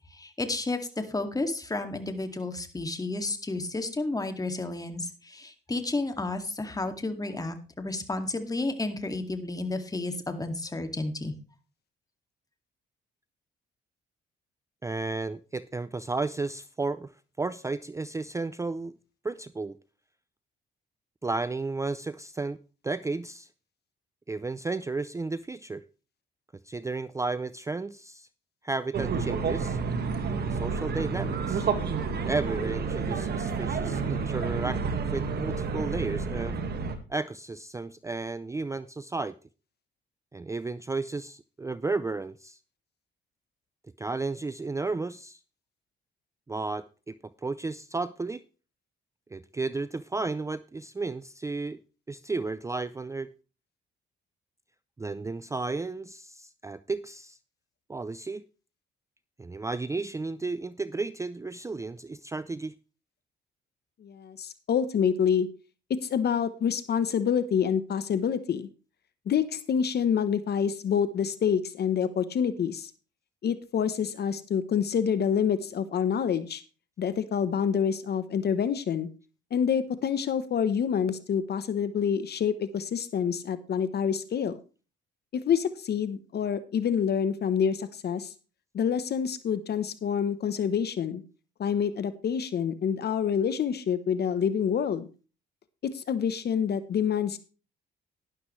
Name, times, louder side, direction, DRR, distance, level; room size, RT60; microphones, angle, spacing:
voice 1, 0.1-11.3, left 2 dB, 20° left, 7 dB, 2.1 m, -32 dB
voice 2, 14.8-17.1 17.4-18.9 19.2-19.8 21.2-22.6 22.8-23.5 24.3-25.8 26.6-28.3 28.6-29.8 30.4-31.7 32.2-34.8 35.1-36.6 37.1-39.4 40.3-42.6 44.0-45.4 46.5-48.4 49.3-51.8 52.1-53.3 55.0-57.4 57.9-58.4 59.4-62.7, right 3 dB, 15° right, 16 dB, 0.4 m, -33 dB
sound 1, 28.9-37.0, right 5 dB, 55° right, 1.8 m, -30 dB
voice 3, 64.0-65.5 65.9-68.7 69.3-72.9 73.4-76.6 77.0-79.1 79.5-84.6 85.3-88.3 88.7-91.2 91.6-95.1 95.8-97.4, left 7 dB, 55° left, 13 dB, 0.9 m, -27 dB
12.0 x 11.0 x 3.2 m, 0.34 s
cardioid pair, 90°, 20 cm